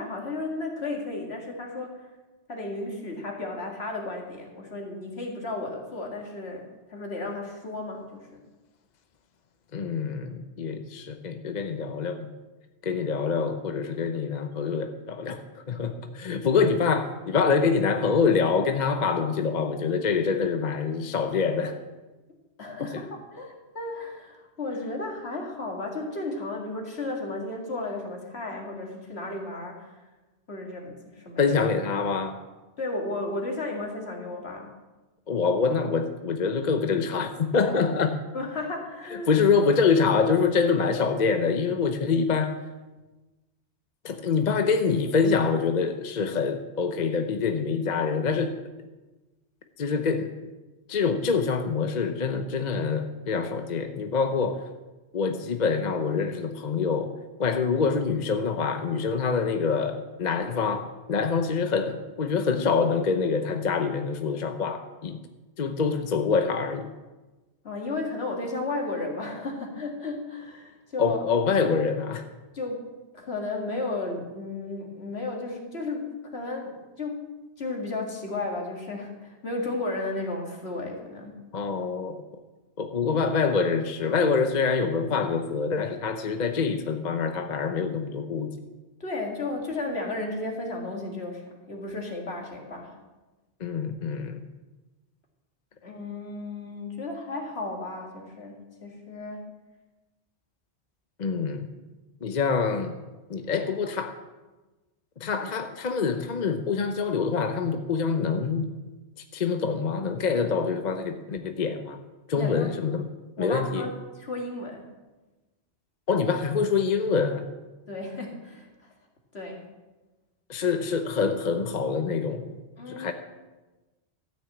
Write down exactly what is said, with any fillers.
好，他就说那可以可以，但是他说他得允许他表达他的观点。我说你可以不照我的做，但是他说得让他说嘛，就是。嗯，也是，哎，就跟你聊聊，跟你聊聊，或者是跟你男朋友聊聊。不过你爸，你爸能跟你男朋友聊，跟他发东西的话，我觉得这个真的是蛮少见的。我觉得还好吧，就正常的，比如说吃了什么，今天做了个什么菜，或者是去哪里玩，或者这样子什么。分享给他吗？对我我我对象也会分享给我爸。我我那我我觉得更不正常。不是说不正常，就是说真的蛮少见的，因为我觉得一般，他你爸跟你分享，我觉得是很 OK 的，毕竟你们一家人。但是就是跟这种这种相处模式，真的真的非常少见。你包括我，基本上我认识的朋友，或者说如果是女生的话，女生她的那个男方，男方其实很，我觉得很少能跟那个他家里人能说得上话，一就都是走过场而已。啊，因为可能我对象外国人吧，就哦哦，外国人啊。就可能没有，嗯，没有，就是就是可能就就是比较奇怪吧，就是没有中国人的那种思维，可能。哦，不不过外外国人是外国人，虽然有文化隔阂，但是他其实在这一层方面，他反而没有那么多顾忌。对，就就像两个人之间分享东西，就是又不是谁爸谁爸。嗯嗯。嗯，觉得还好吧，就是其实。嗯，你像你哎，不过他他他他们他们互相交流的话，他们互相能听得懂吗？能 get 到对方那个那个点吗？中两个，文什么的我爸没问题。说说英文，哦，你爸还会说英文，对对，是是很很好的那种，是还嗯，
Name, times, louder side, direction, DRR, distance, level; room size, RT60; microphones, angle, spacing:
voice 1, 0.0-1.9 2.5-8.4 22.6-30.0 30.5-31.6 32.8-34.7 38.3-39.3 67.6-71.2 72.5-72.8 73.1-77.2 77.6-81.4 89.0-92.9 95.8-99.4 112.4-112.7 113.4-113.9 114.2-114.9 117.9-118.9 119.3-119.6 122.8-123.1, left 2 dB, 65° left, 1 dB, 2.3 m, -34 dB
voice 2, 9.7-12.3 12.8-21.8 22.8-23.0 31.4-32.4 35.3-38.2 39.3-42.6 44.0-48.5 49.8-50.3 50.9-54.7 55.1-57.1 57.4-65.2 65.6-66.9 71.0-72.3 81.5-82.2 82.8-88.7 93.6-94.4 101.2-101.7 102.2-103.0 103.3-104.2 105.2-108.7 109.3-112.0 112.3-113.1 113.4-113.9 116.1-117.5 120.5-122.6 122.9-123.1, left 5 dB, 45° left, 7 dB, 0.8 m, -25 dB
13.5 x 6.2 x 8.3 m, 1.2 s
omnidirectional pair, 1.1 m